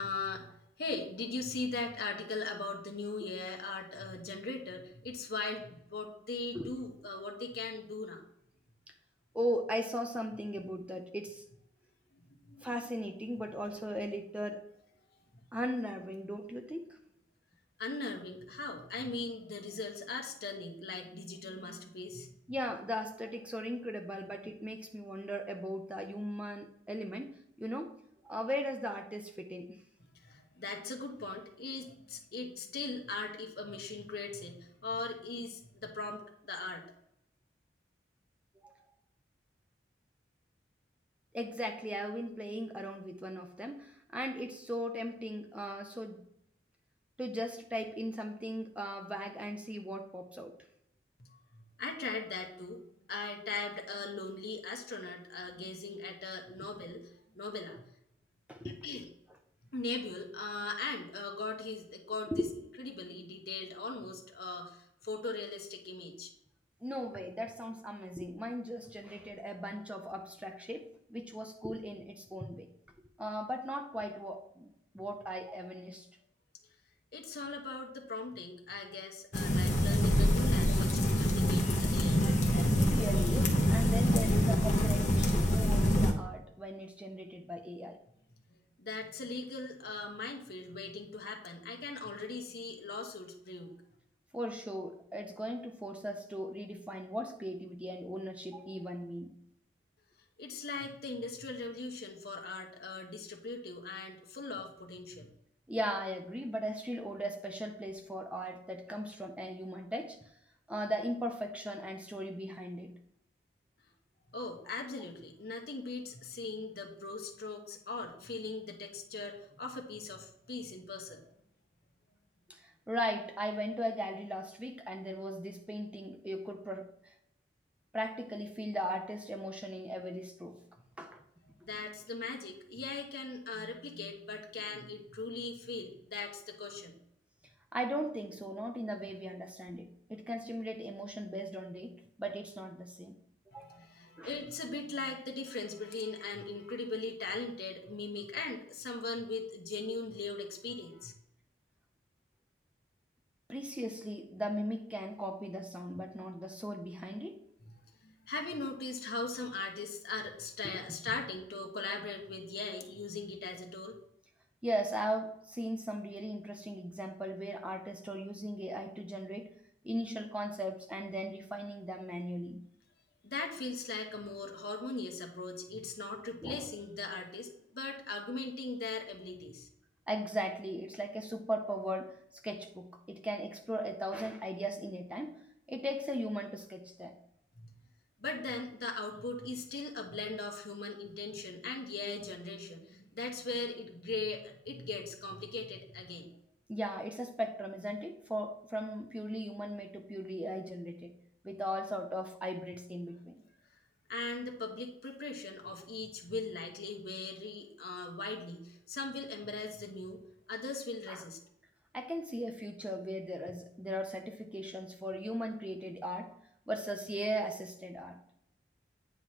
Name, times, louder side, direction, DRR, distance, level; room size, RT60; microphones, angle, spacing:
voice 1, 0.0-8.2 12.1-12.2 12.5-12.7 17.8-22.3 30.2-36.8 51.3-52.8 53.1-57.8 58.6-59.0 59.7-62.4 62.8-66.3 77.1-82.2 88.8-93.8 100.4-105.3 114.3-121.3 131.5-137.0 143.5-151.1 157.6-157.8 158.3-164.0 173.2-179.7 187.6-187.7 188.2-196.3 204.1-210.2 210.5-211.4, left 3 dB, 60° left, 2 dB, 1.2 m, -40 dB
voice 2, 9.3-11.4 12.6-14.6 15.5-17.0 22.5-27.9 28.2-29.8 38.6-38.8 41.3-46.2 47.2-50.5 56.6-56.7 58.5-58.8 62.3-62.6 66.8-72.7 73.2-76.1 82.8-88.0 94.3-99.3 105.7-110.3 110.7-112.9 122.5-127.1 127.9-130.6 131.0-131.2 137.7-141.9 142.2-143.1 143.5-143.7 144.2-144.3 153.5-157.4 160.6-161.0 164.6-169.5 169.8-172.6 176.4-176.6 180.1-182.2 182.4-185.3 185.7-187.1 196.7-201.1 201.4-203.4 211.1-211.2 211.9-216.3 216.7-218.2, equal, 5° right, 4 dB, 0.6 m, -38 dB
sound 1, 79.3-86.1, equal, 45° left, 1.1 m, -26 dB
9.2 x 3.2 x 5.7 m, 0.74 s
head